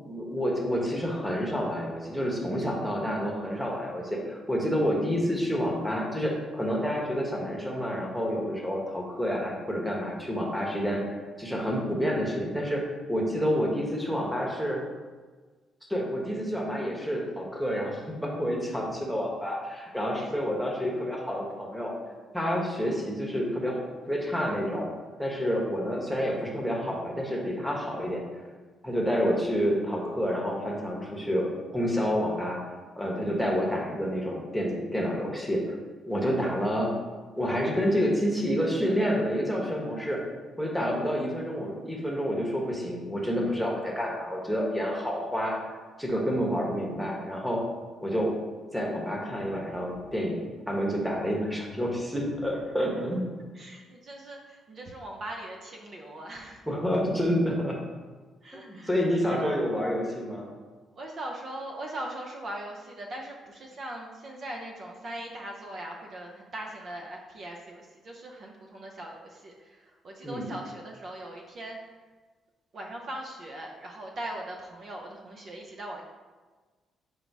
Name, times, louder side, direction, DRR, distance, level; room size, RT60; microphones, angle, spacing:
voice 1, 0.0-14.8 15.9-21.9 22.3-24.8 25.2-28.2 28.8-32.6 33.0-35.6 36.1-36.9 37.4-40.2 40.6-45.6 46.0-47.6 48.0-48.3 48.7-53.2 56.7-57.8 58.6-60.5 70.2-70.5, equal, ahead, -2 dB, 1.0 m, -29 dB
voice 2, 53.6-56.6 58.4-59.6 61.0-71.8 72.7-76.0, right 1 dB, 55° right, 0 dB, 0.5 m, -40 dB
5.3 x 2.0 x 4.6 m, 1.4 s
cardioid pair, 90°, 0 cm